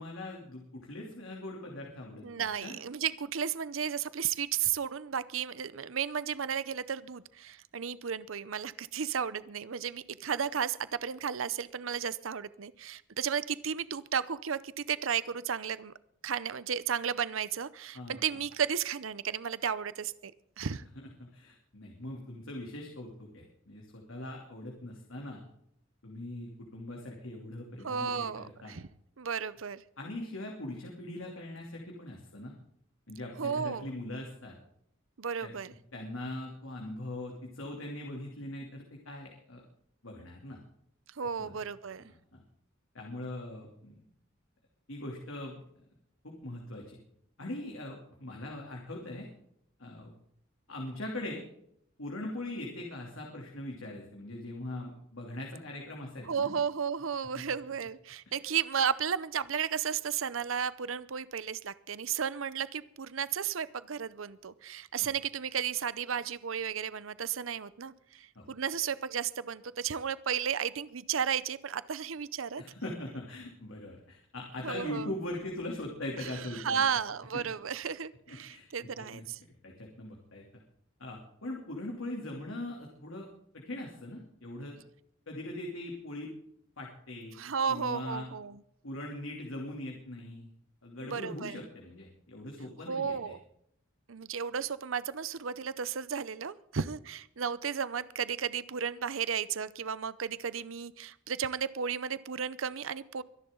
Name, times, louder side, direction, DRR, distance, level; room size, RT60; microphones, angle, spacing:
voice 1, 0.0-2.8 17.9-18.2 20.9-25.4 26.0-28.3 28.6-28.8 30.0-32.5 33.1-34.5 35.4-35.5 35.9-39.6 40.0-40.6 41.4-41.6 42.1-42.4 42.9-44.0 44.9-45.6 46.2-47.0 47.4-49.3 49.8-50.1 50.7-51.4 52.0-56.5 57.3-57.4 65.0-65.1 68.3-68.5 72.6-76.8 78.3-78.7 79.0-79.2 79.6-80.4 81.0-83.3 83.5-84.8 85.3-86.3 86.8-87.4 87.7-88.3 88.8-90.5 90.8-93.3, left 1 dB, 75° left, 0 dB, 3.0 m, -41 dB
voice 2, 2.2-15.9 16.2-20.3 20.6-20.8 27.8-28.9 29.2-29.8 33.4-33.9 35.2-35.7 41.1-42.1 56.3-72.6 74.6-75.1 76.2-76.3 76.6-79.4 87.4-88.6 91.0-91.6 92.9-93.4 94.1-103.2, right 7 dB, 75° right, 17 dB, 0.7 m, -34 dB
24.0 x 11.0 x 3.8 m, 0.72 s
head